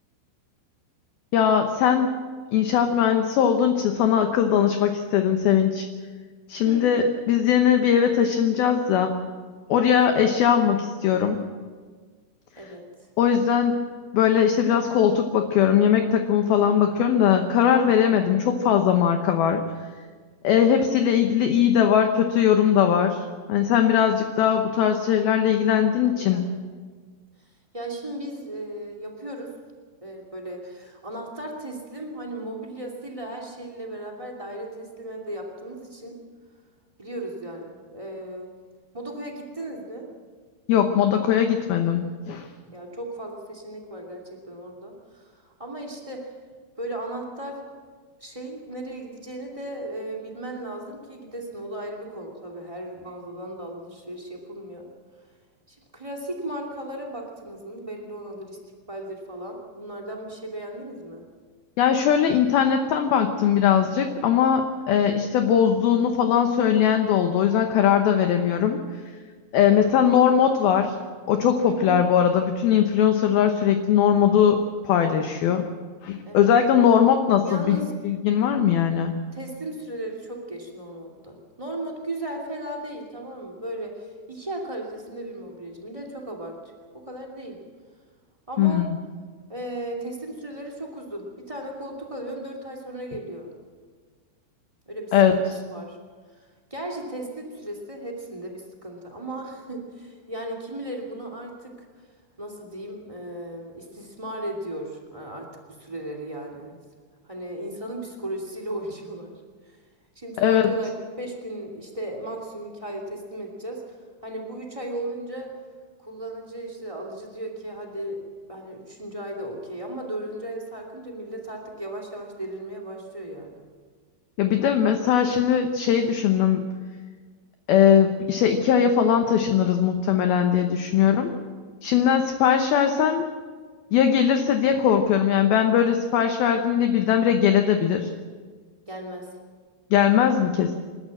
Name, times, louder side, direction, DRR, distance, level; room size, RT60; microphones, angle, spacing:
voice 1, 1.3-2.2 2.5-5.9 6.5-9.1 9.7-11.4 13.2-13.8 14.1-19.6 20.4-26.4 40.7-42.5 61.8-68.8 69.5-70.9 71.3-74.6 74.8-75.7 76.0-79.1 88.6-89.0 95.1-95.4 110.4-110.7 124.4-126.7 127.7-131.3 131.8-133.3 133.9-138.1 139.9-140.7, left 8 dB, 75° left, 6 dB, 2.3 m, -20 dB
voice 2, 27.7-29.5 30.0-36.2 37.0-38.5 38.9-40.0 42.7-46.3 46.8-47.6 48.2-54.9 55.7-58.6 58.9-61.2 71.7-72.0 76.2-76.5 77.4-78.0 79.3-86.6 86.9-87.6 88.5-88.8 89.5-93.5 94.8-96.0 96.3-101.7 102.4-106.8 107.2-109.3 109.6-109.8 110.1-110.9 111.2-114.0 114.2-115.5 116.0-118.2 118.5-123.6 130.9-131.3 138.9-139.3, right 1 dB, 25° right, 2 dB, 0.7 m, -36 dB
28.0 x 13.0 x 7.6 m, 1.5 s
omnidirectional pair, 5.6 m